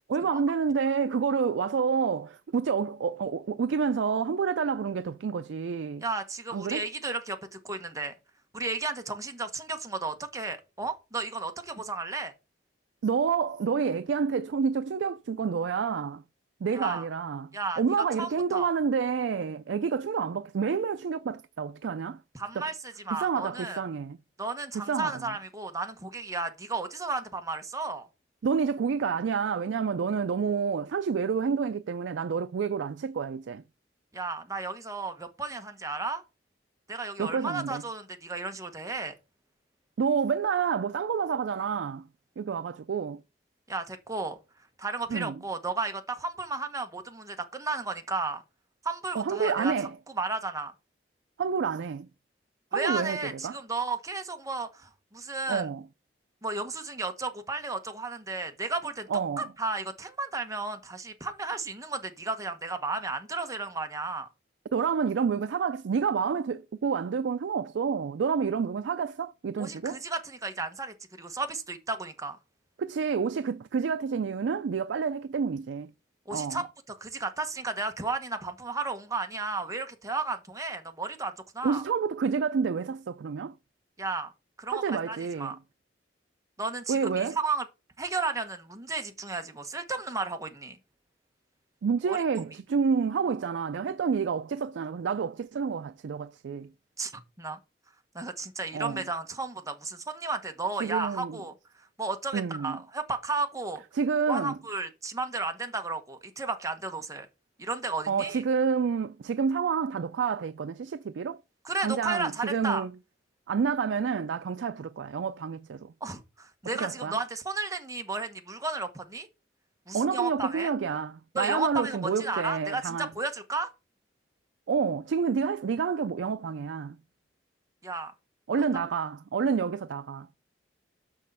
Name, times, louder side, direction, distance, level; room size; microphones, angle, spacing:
voice 1, 0.1-6.0 6.5-6.9 13.0-16.2 16.6-22.2 22.6-22.7 23.1-24.2 24.7-25.3 28.4-33.6 37.2-37.8 40.0-42.1 42.4-43.2 45.1-45.4 49.1-50.0 51.4-52.1 52.7-53.6 55.5-55.8 59.1-59.5 64.7-70.0 72.8-75.9 76.3-76.6 81.6-83.6 84.7-85.6 86.9-87.4 91.8-96.7 98.7-99.1 100.8-101.4 102.3-102.8 103.9-104.6 108.1-111.4 111.8-112.9 113.5-115.9 116.8-117.2 119.9-123.1 124.7-127.0 128.5-130.3, right 6 dB, 75° right, 0.4 m, -29 dB
voice 2, 6.0-8.1 8.5-12.3 16.7-17.0 17.5-17.8 18.2-18.7 22.3-23.8 24.4-28.1 34.1-36.2 36.9-39.1 43.7-44.4 44.8-48.4 48.8-49.7 50.2-50.7 52.7-55.6 56.4-59.1 59.4-64.3 69.6-72.4 76.3-76.7 77.0-81.8 84.0-84.3 84.6-85.6 86.6-87.6 88.0-90.8 92.0-92.2 97.0-97.1 97.4-97.6 98.1-101.5 102.0-103.8 104.3-107.3 107.6-108.4 111.6-112.8 116.0-119.3 119.9-120.7 121.3-123.7 127.8-128.1, right 3 dB, 20° right, 1.1 m, -33 dB
6.3 x 6.2 x 5.4 m
head